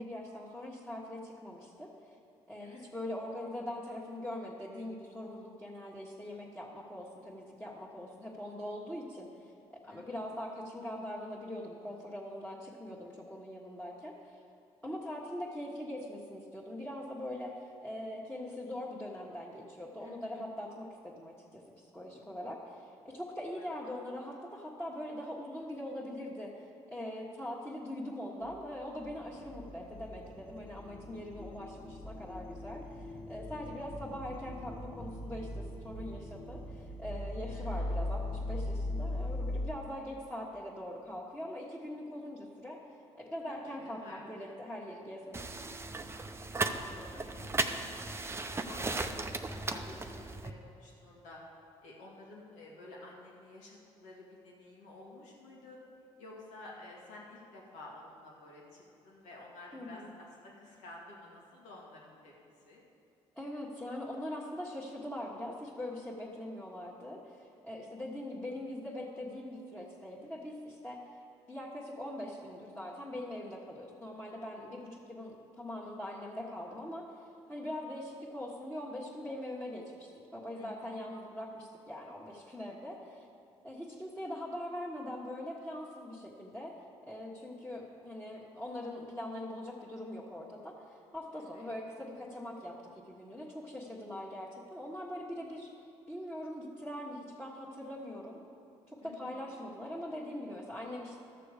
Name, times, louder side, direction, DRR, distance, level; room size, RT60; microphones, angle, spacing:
voice 1, 0.0-1.9 2.5-9.5 9.8-14.4 14.8-17.5 17.8-42.8 43.1-45.7 59.7-60.1 63.4-71.0 71.5-77.1 77.5-83.3 83.6-86.7 87.1-90.7 91.1-95.7 96.1-98.4 99.0-101.2, left 1 dB, 10° left, -7 dB, 1.5 m, -42 dB
voice 2, 2.6-2.9 9.9-10.1 20.0-20.5 23.5-23.6 37.4-37.9 43.4-44.6 46.6-47.8 48.3-51.4 51.8-55.8 56.2-62.8 80.5-81.0 91.3-91.7 99.0-99.5, left 2 dB, 90° left, -3 dB, 2.2 m, -52 dB
sound 1, 28.4-39.7, left 1 dB, 40° left, 1.3 m, -40 dB
sound 2, 45.3-50.5, right 3 dB, 20° right, 0.7 m, -36 dB
13.5 x 6.8 x 5.0 m, 2.7 s
supercardioid pair, 75°, 12 cm